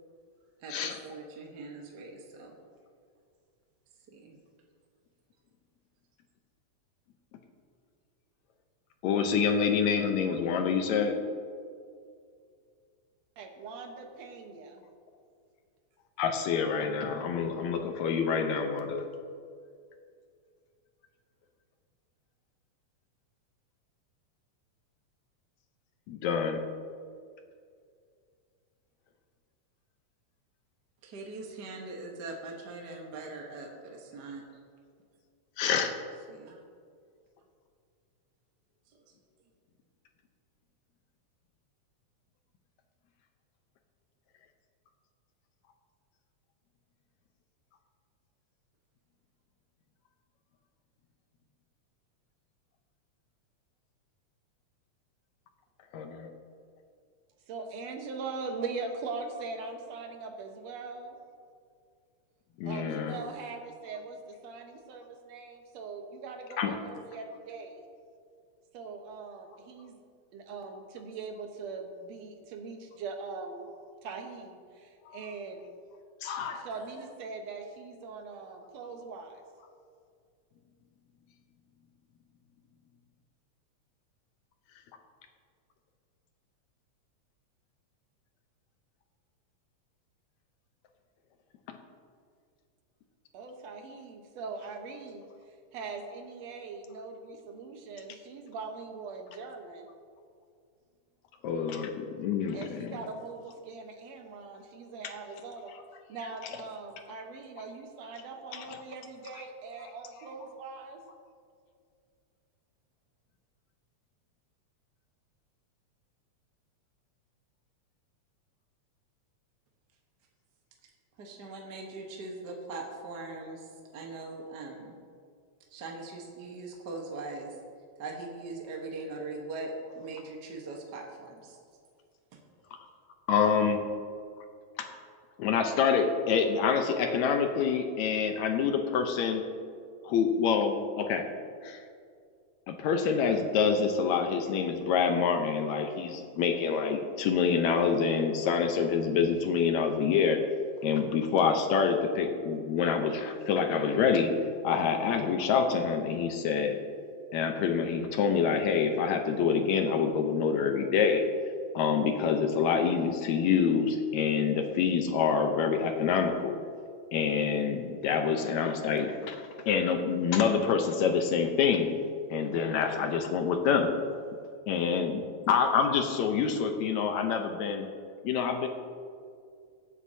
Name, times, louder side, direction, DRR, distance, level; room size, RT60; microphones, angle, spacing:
voice 1, 0.6-2.6 4.1-4.4 31.0-34.4 36.3-36.6 38.9-39.0 121.2-125.0 125.7-127.6 128.0-131.6 132.3-132.4, right 3 dB, 50° right, 0 dB, 1.4 m, -41 dB
voice 2, 9.0-11.2 16.2-19.1 26.1-26.6 35.6-35.9 55.9-56.3 62.6-63.2 66.6-66.7 75.1-75.2 76.2-76.6 91.7-91.8 101.4-103.0 108.5-108.8 133.3-133.8 134.8-134.9 135.4-139.4 140.0-141.3 141.6-141.8 142.7-150.4 150.8-154.3 154.6-156.8 157.3-161.2 161.7-166.6 167.1-169.4 169.7-171.9 172.3-173.9 174.7-177.9 178.2-178.7, left 6 dB, 75° left, 5 dB, 2.1 m, -27 dB
voice 3, 13.4-14.8 57.5-61.2 62.6-67.8 68.7-70.0 70.3-73.6 74.0-75.7 76.5-79.4 93.3-95.3 95.7-99.9 102.5-105.7 106.1-111.0, right 4 dB, 70° right, 3 dB, 2.3 m, -41 dB
23.5 x 8.2 x 2.8 m, 2.3 s
omnidirectional pair, 3.3 m